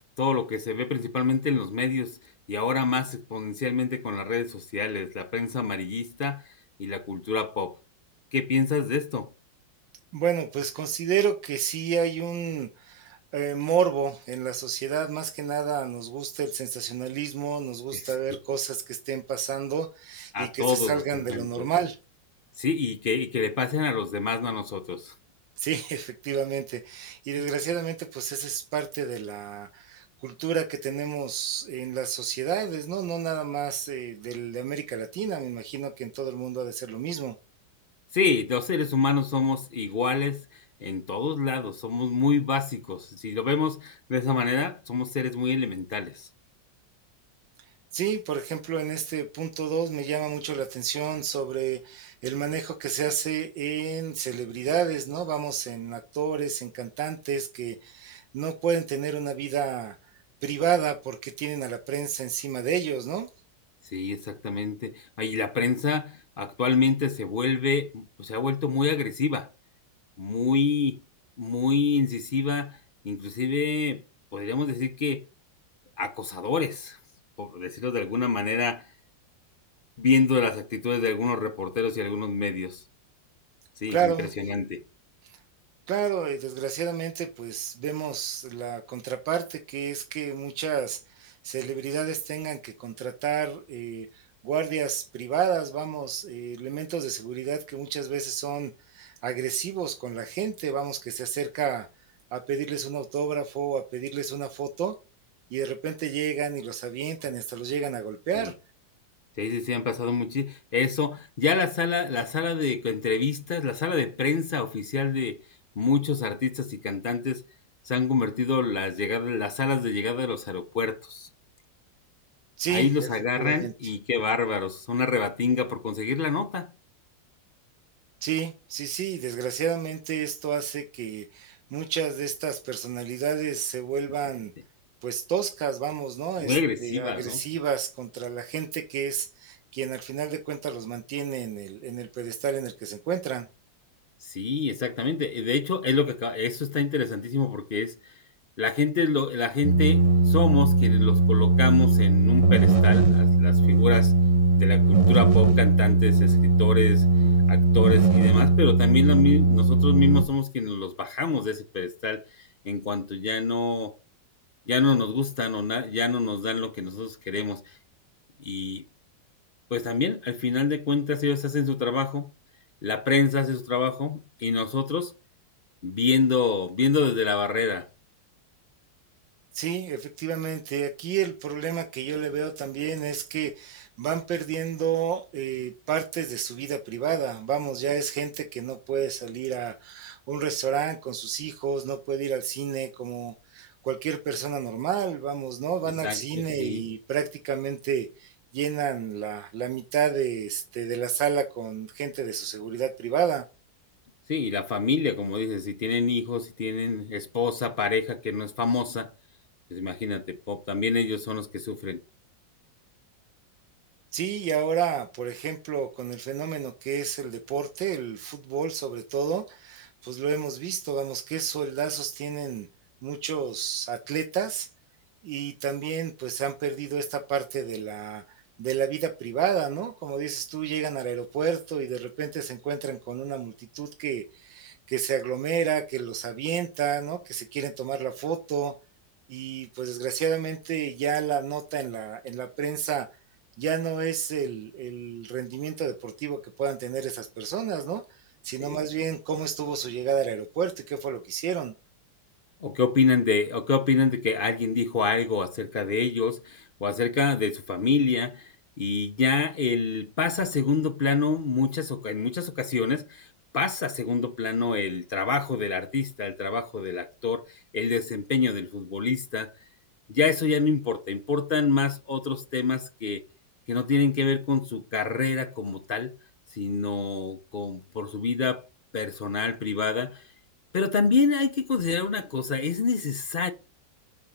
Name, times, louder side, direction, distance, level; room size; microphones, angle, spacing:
voice 1, 0.2-2.2 2.5-6.4 6.8-7.7 8.3-9.3 18.0-18.4 20.3-21.0 21.3-21.7 22.6-25.1 38.1-40.4 40.8-46.3 63.9-69.5 70.2-71.0 71.4-72.8 73.0-74.0 74.3-75.2 76.0-77.0 77.4-78.8 80.0-82.8 83.8-84.8 108.4-108.5 109.4-115.4 115.8-117.4 117.9-121.3 122.7-126.7 136.4-137.4 144.2-147.9 148.6-154.1 154.6-157.0 157.5-163.9 164.7-167.6 168.4-168.8 169.7-172.3 172.8-175.1 175.8-177.9 196.0-196.8 204.3-209.1 209.7-212.0 248.6-248.8 252.6-263.3 263.5-269.5 270.1-273.2 273.7-276.1 276.5-278.6 278.9-280.2 280.7-283.5, left 5 dB, 55° left, 0.6 m, -26 dB
voice 2, 10.1-22.0 25.6-37.3 47.9-60.0 60.4-63.3 83.9-84.5 85.2-85.4 85.9-101.9 102.3-104.9 105.5-108.5 122.6-123.1 123.4-123.7 128.2-134.5 135.0-143.5 179.5-203.4 214.1-222.7 223.0-224.7 225.2-228.2 228.6-238.7 239.3-243.1 243.6-251.7, right 8 dB, 90° right, 1.5 m, -30 dB
sound 1, 149.6-160.2, right 3 dB, 30° right, 0.6 m, -19 dB
7.3 x 5.0 x 5.7 m
omnidirectional pair, 2.0 m